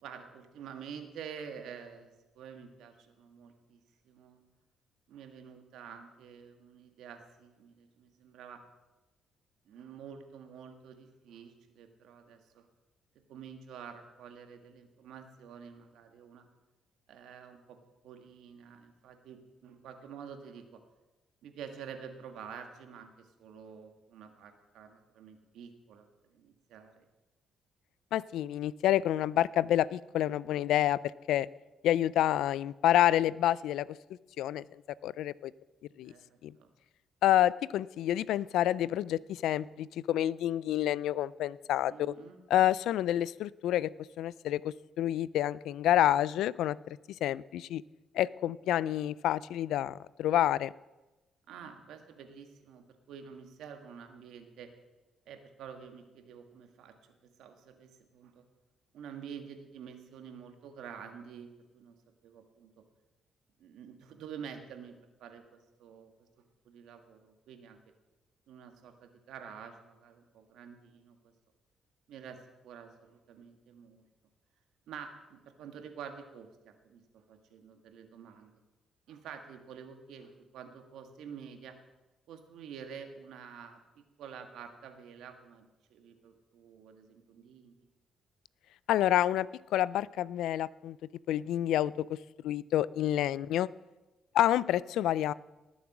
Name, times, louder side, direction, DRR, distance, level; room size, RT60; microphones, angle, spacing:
voice 1, 0.0-4.4 5.1-8.6 9.7-12.7 13.3-16.5 17.1-17.8 18.0-20.8 21.4-27.0 36.0-36.7 41.9-42.4 51.5-54.7 55.2-56.9 57.4-58.4 58.9-62.0 62.2-62.7 63.6-64.9 65.2-66.3 66.6-67.8 68.5-71.3 72.1-74.0 74.9-78.5 79.1-81.7 82.3-83.8 84.2-87.7 93.3-93.6, right 7 dB, 85° right, 6 dB, 1.6 m, -48 dB
voice 2, 28.1-31.0 31.3-31.5 31.8-33.9 34.4-34.6 35.0-35.5 36.0-36.1 36.4-36.5 37.2-42.1 42.5-43.9 44.2-47.8 48.1-50.7 88.9-89.5 89.7-91.0 91.3-92.1 92.4-93.7 94.3-95.3, left 12 dB, 85° left, 21 dB, 0.3 m, -28 dB
19.5 x 7.2 x 6.0 m, 1.1 s
cardioid pair, 90°, 0 cm